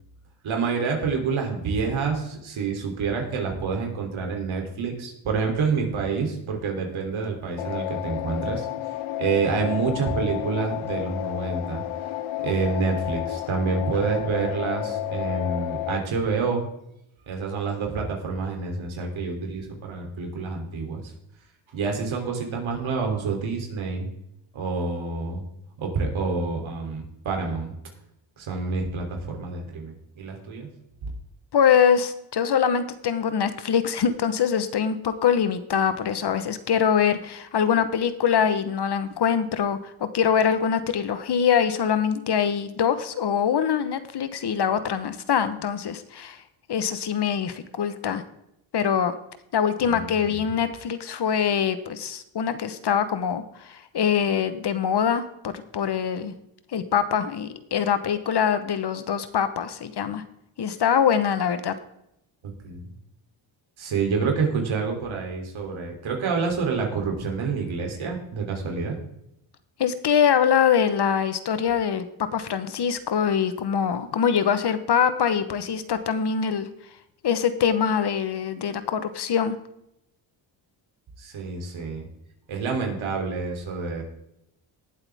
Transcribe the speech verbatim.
La mayoría de películas viejas, si supieras que las puedes encontrar en Netflix, por ejemplo en mi país, porque depende del país en el que te encuentres, eh, hay muchas películas de los noventa en Netflix. También puedes verlas en H B O. Esas son las dos plataformas en esencial que yo utilizo para ver películas antiguas. Ya si son cositas más nuevas, uso Disney o, o, pre- o, um, Paramount, que son mis plataformas de streaming. ¿Y las tuyas? Pues yo solamente tengo Netflix, entonces estoy un poco limitada por eso. A veces quiero ver alguna película y no la encuentro, o quiero ver alguna trilogía y solamente hay dos o una en Netflix y la otra no está. Entonces eso sí me dificulta. Pero la última que vi en Netflix fue pues una que estaba como eh, de moda por, por el, el Papa. Y es la película de los dos papas se llama. Y estaba buena, la verdad. Ok. Sí, yo creo que escuché algo por ahí sobre, creo que habla sobre la corrupción en la iglesia, de casualidad. Es que habla de la historia del Papa Francisco y cómo, cómo llegó a ser papa y pues sí está también el, ese tema de, de la corrupción. Sí, sí. Es lamentable eso de,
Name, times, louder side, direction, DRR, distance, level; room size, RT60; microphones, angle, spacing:
voice 1, 0.4-8.7 9.2-11.8 12.4-16.6 17.3-21.1 21.7-24.1 24.5-25.4 25.8-27.7 28.4-30.7 31.0-31.1 49.8-50.5 62.4-62.9 63.8-69.0 81.2-82.1 82.5-84.0, right 4 dB, 70° right, 2 dB, 3.4 m, -28 dB
sound 1, 7.6-16.0, left 14 dB, 85° left, 0.7 m, -31 dB
voice 2, 31.5-46.4 46.7-48.2 48.7-49.1 49.5-56.3 56.7-60.2 60.6-61.7 69.8-72.0 72.3-76.7 77.2-79.6, left 7 dB, 55° left, 11 dB, 1.2 m, -23 dB
18.0 x 8.0 x 3.6 m, 0.80 s
cardioid pair, 80°, 48 cm